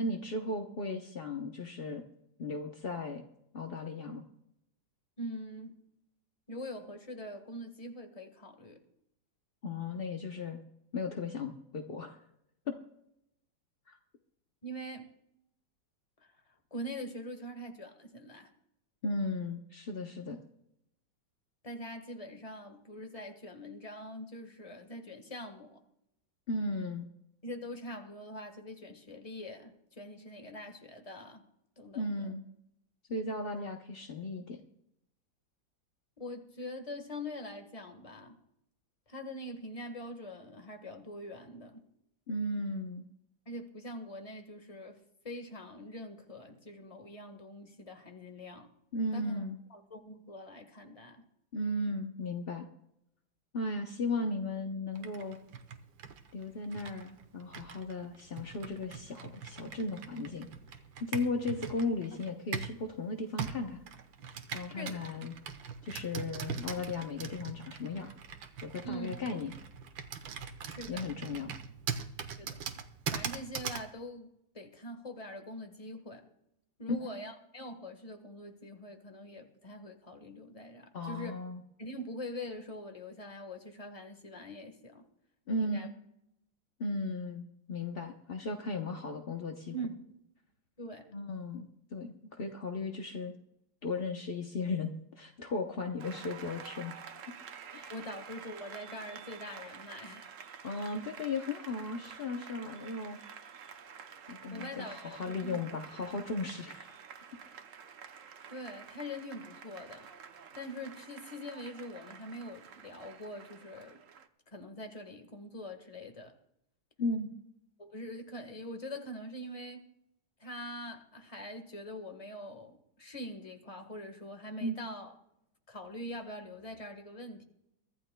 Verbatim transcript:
那你之后会想就是留在澳大利亚吗？嗯，如果有合适的工作机会可以考虑。哦，那也就是没有特别想回国。因为国内的学术圈儿太卷了，现在嗯，是的，是的。大家基本上不是在卷文章，就是在卷项目。嗯这些都差不多的话，就得卷学历，卷你是哪个大学的，等等的。嗯，所以在澳大利亚可以神秘一点。我觉得相对来讲吧，它的那个评价标准还是比较多元的，嗯而且不像国内就是非常认可就是某一样东西的含金量，它可能嗯要综合来看待。嗯，明白。哎呀，希望你们能够留在那儿，然后好好的享受这个小小镇的环境。经过这次公路旅行，也可以去不同的地方看看，然后看是的，看就是澳大利亚每个地方长什么样，有个大概概嗯，念也是的，很重要。是的，反正这些吧都得看后边儿的工作机会。如果嗯，要没有合适的工作机会，可能也不太会考虑留在这儿，就是哦，肯定不会为了说我留下来，我去刷盘子洗碗也行，应该，嗯嗯，明白，还是要看有没有好的工作机会。嗯，对，嗯，对，可以考虑就是多认识一些人，拓宽你的社交圈。我导致是我在这儿最大人脉。嗯，这个也很好啊，是啊，是啊，要我感觉要我外导好好利用吧，好好重视。对，他人挺不错的，但是至迄今为止我们还没有聊过，就是可能在这里工作之类的。嗯我不是可，我觉得可能是因为他还觉得我没有适应这一块儿，或者说还没嗯到考虑要不要留在这儿这个问题。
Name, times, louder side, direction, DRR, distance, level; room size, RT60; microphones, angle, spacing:
voice 1, 0.0-2.0 2.4-3.2 3.5-4.2 9.6-10.6 10.9-12.2 12.7-12.8 13.9-14.0 19.0-20.4 26.5-27.1 31.9-32.4 33.1-34.6 42.3-43.0 48.9-49.6 51.5-52.7 53.5-55.4 56.3-60.5 61.0-63.8 64.5-65.3 65.8-68.1 68.6-69.5 70.9-71.5 80.9-81.6 85.5-85.9 86.8-89.7 91.1-93.3 93.8-96.9 97.7-97.9 100.6-103.2 104.3-107.0 117.0-117.3 124.6-124.8, left 2 dB, 50° left, 4 dB, 0.7 m, -36 dB
voice 2, 5.2-5.8 6.5-8.8 14.6-15.1 16.2-16.3 16.7-18.5 21.6-25.8 27.4-31.5 31.8-32.0 36.2-38.4 39.1-41.9 43.4-48.7 49.1-49.4 49.7-51.3 64.7-65.0 68.8-69.2 70.7-71.1 72.4-72.8 73.1-76.3 76.8-81.4 81.8-85.0 85.6-85.9 89.7-90.2 90.8-91.1 97.9-100.3 104.5-105.6 108.5-110.1 110.5-114.0 114.5-116.3 117.8-119.9 120.4-125.1 125.7-127.4, equal, 20° left, 5 dB, 1.3 m, -44 dB
Computer keyboard, 55.0-62.8 63.4-73.9, right 6 dB, 80° right, 1.7 m, -42 dB
Applause, 96.0-114.3, right 7 dB, 55° right, 0.9 m, -50 dB
23.5 x 14.5 x 2.2 m, 0.80 s
omnidirectional pair, 2.1 m